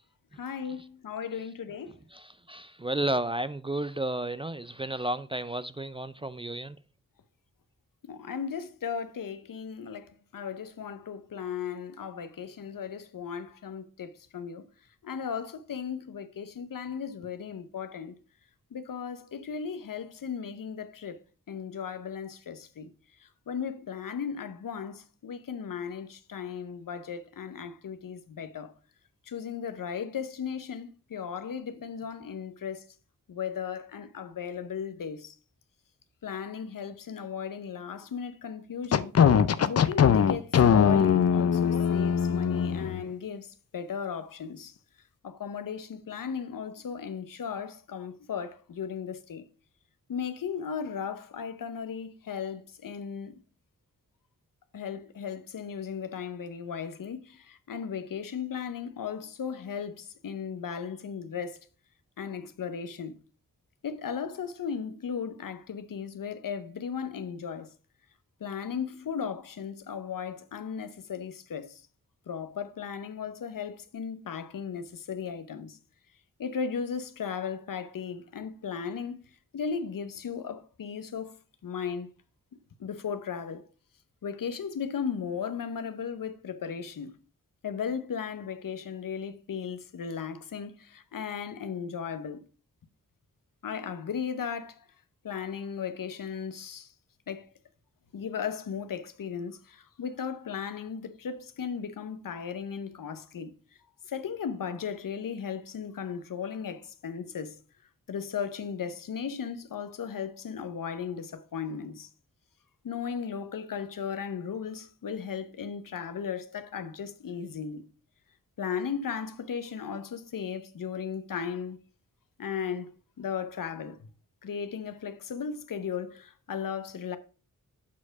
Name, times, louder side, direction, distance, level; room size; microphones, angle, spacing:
voice 1, 0.3-2.0 8.0-14.7 15.0-18.1 18.7-21.2 21.5-22.9 23.2-28.7 29.3-32.9 33.3-35.4 36.2-39.1 39.6-44.7 45.2-49.4 50.1-53.4 54.7-61.7 62.2-63.2 63.8-67.7 68.4-71.8 72.3-75.8 76.4-79.2 79.5-81.4 81.6-82.1 82.8-83.6 84.2-87.1 87.6-92.4 93.6-94.8 95.2-96.9 97.3-97.5 98.1-103.5 104.0-107.6 108.1-112.1 112.8-117.8 118.6-121.8 122.4-124.1 124.4-127.2, left 7 dB, 70° left, 0.8 m, -36 dB
voice 2, 2.1-6.8, right 1 dB, 15° right, 0.3 m, -32 dB
sound 1, 38.9-43.0, left 7 dB, 50° left, 0.5 m, -21 dB
7.3 x 4.4 x 4.6 m
wide cardioid pair, 75°, 34 cm